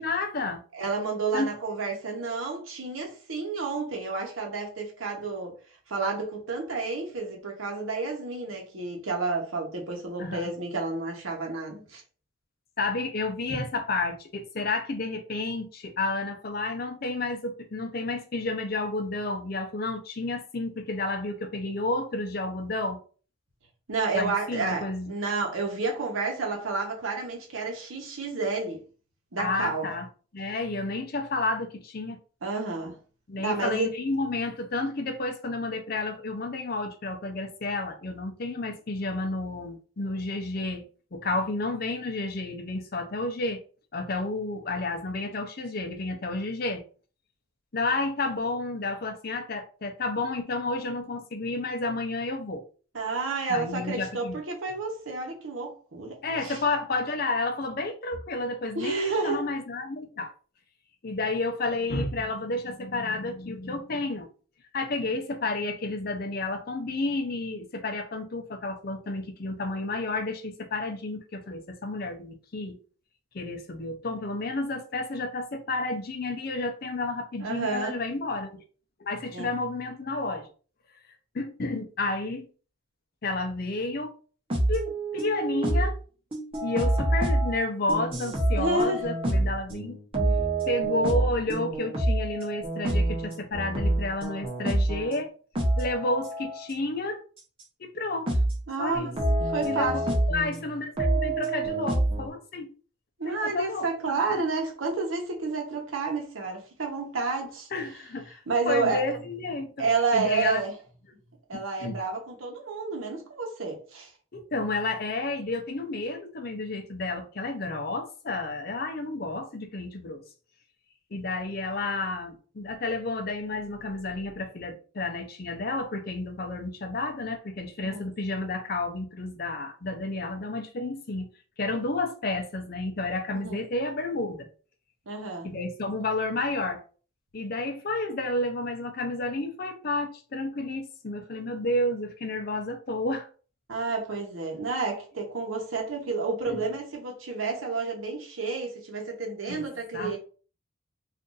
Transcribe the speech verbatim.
Nada. Ela mandou lá na conversa, não, tinha sim ontem. Eu acho que ela deve ter ficado, falado com tanta ênfase por causa da Yasmin, né? Que, que ela falou, depois falou pra Yasmin que ela não achava nada. Sabe, eu vi essa parte. Será que de repente a Ana falou, ah, não tem mais, não tem mais pijama de algodão? E ela falou, não, tinha sim, porque dela viu que eu peguei outros de algodão. Não, eu, a, depois... não, eu vi a conversa, ela falava claramente que era X X L da ah, Cal. Tá. É, e eu nem tinha falado que tinha. Uhum. Nem ah, falei em nenhum momento, tanto que depois quando eu mandei pra ela, eu mandei um áudio pra ela, falei, Graciela, eu não tenho mais pijama no, no G G. O Calvin não vem no G G, ele vem só até o G. Até o, aliás, não vem até o X G, ele vem até o G G. Ai, tá bom. Daí ela falou assim, ah, tá, tá bom, então hoje eu não consigo ir, mas amanhã eu vou. Ah, ela aí só acreditou porque foi você, olha que loucura. É, você pode, pode olhar, ela falou bem tranquila depois, nem falou mais nada e tal. E daí eu falei pra ela, vou deixar separado aqui o que eu tenho. Aí peguei, separei aqueles da Daniela Tombini, separei a pantufa, que ela falou também que queria um tamanho maior, deixei separadinho, porque eu falei, se essa mulher vir aqui querer subir o tom, pelo menos as peças já tá separadinha ali, eu já tendo ela rapidinho, uhum. ela já vai embora. Aí se tiver uhum. movimento na loja. Aí ela veio, pianinha, e eu super nervosa, ansiosa, por ela vir. Pegou, olhou o que eu tinha ali no Extra G, que eu tinha separado ali pra ela no Extra G, levou os que tinha e pronto. Ah, foi e fácil. Ah, se não der certo, vem trocar de novo. Falou assim. Ah, tá isso é claro, né? Quantas vezes você quiser trocar, minha senhora, fica à vontade. Mas eu, desse jeito. Ela é, ela... ela é brava com todo mundo, menos com você. Então, ela é, e eu tenho medo também do jeito dela, porque ela é grossa. Ai, eu não gosto de cliente grosso. E daí ela até levou daí mais uma camisolinha para filha, para netinha dela, porque ainda o valor não tinha dado, né? Porque a diferença do pijama da Calvin para os da, da Daniela dá uma diferencinha. Porque eram duas peças, né? Então era a camiseta uhum. e a bermuda. Uhum. E daí soma um valor maior. E daí foi, ela levou mais uma camisolinha e foi, Paty, tranquilíssima. Eu falei, meu Deus, eu fiquei nervosa à toa. Ah, pois é. Não, é que ter, com você é tranquilo. O problema é se você tivesse a loja bem cheia, se tivesse atendendo outra cliente.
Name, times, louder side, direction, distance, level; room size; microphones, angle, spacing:
voice 1, 0.0-0.6 1.3-1.5 10.2-10.5 12.8-23.0 24.1-25.1 29.4-30.1 30.3-32.2 33.3-40.8 41.1-43.6 43.9-46.8 47.7-52.6 53.5-54.4 56.2-60.3 61.0-64.3 64.7-72.8 73.3-78.6 79.0-80.5 81.3-82.5 83.2-84.1 84.7-86.0 86.6-90.0 90.7-95.3 95.8-97.2 97.8-98.3 98.8-99.1 99.6-100.0 100.3-102.7 103.3-103.9 107.7-108.4 108.7-109.9 110.1-110.6 111.5-112.0 114.3-120.2 121.1-131.3 131.6-134.5 135.4-136.8 137.3-143.3 146.5-146.6 149.5-149.6 149.9-150.2, left 2 dB, 45° left, 0.5 m, -31 dB
voice 2, 0.7-5.5 5.9-12.0 23.9-28.8 29.3-29.9 32.4-33.0 33.4-34.0 52.9-56.6 58.7-59.5 77.4-78.0 79.3-79.5 88.5-89.0 98.7-99.1 99.4-100.0 103.2-107.7 108.5-109.0 109.8-110.7 111.5-114.1 127.8-128.0 133.3-133.6 135.1-135.5 143.7-150.2, right 4 dB, 80° right, 1.0 m, -30 dB
sound 1, 84.5-86.0 86.3-95.2 95.5-96.6 97.6-97.7 98.3-98.6 98.9-100.6 101.0-102.3, right 1 dB, 25° right, 0.8 m, -27 dB
2.6 x 2.5 x 3.8 m
head